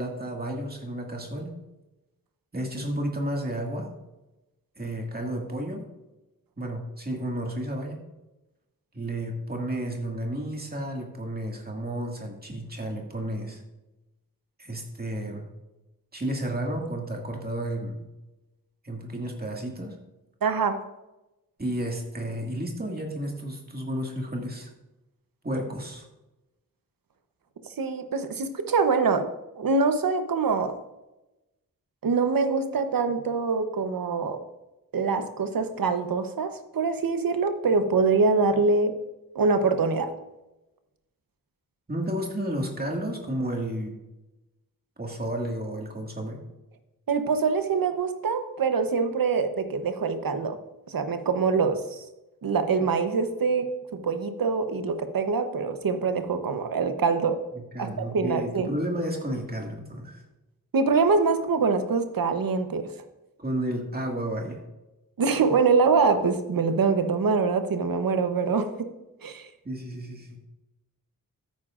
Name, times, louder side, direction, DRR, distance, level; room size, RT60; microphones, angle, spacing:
voice 1, 0.0-1.6 2.5-3.9 4.8-5.8 6.6-8.0 8.9-13.6 14.6-15.5 16.1-18.1 18.8-20.0 21.6-24.7 25.4-26.0 41.9-44.0 45.0-46.4 57.7-60.2 63.4-64.6 69.6-70.4, right 1 dB, 25° right, 1 dB, 2.0 m, -32 dB
voice 2, 20.4-20.8 27.8-29.3 29.6-30.7 32.0-34.4 34.9-39.0 39.3-40.1 47.1-50.6 50.9-52.0 52.4-57.4 57.8-58.7 60.7-62.9 65.2-68.9 69.2-69.5, right 4 dB, 80° right, 9 dB, 1.0 m, -24 dB
13.5 x 9.4 x 2.5 m, 0.99 s
wide cardioid pair, 125°, 34 cm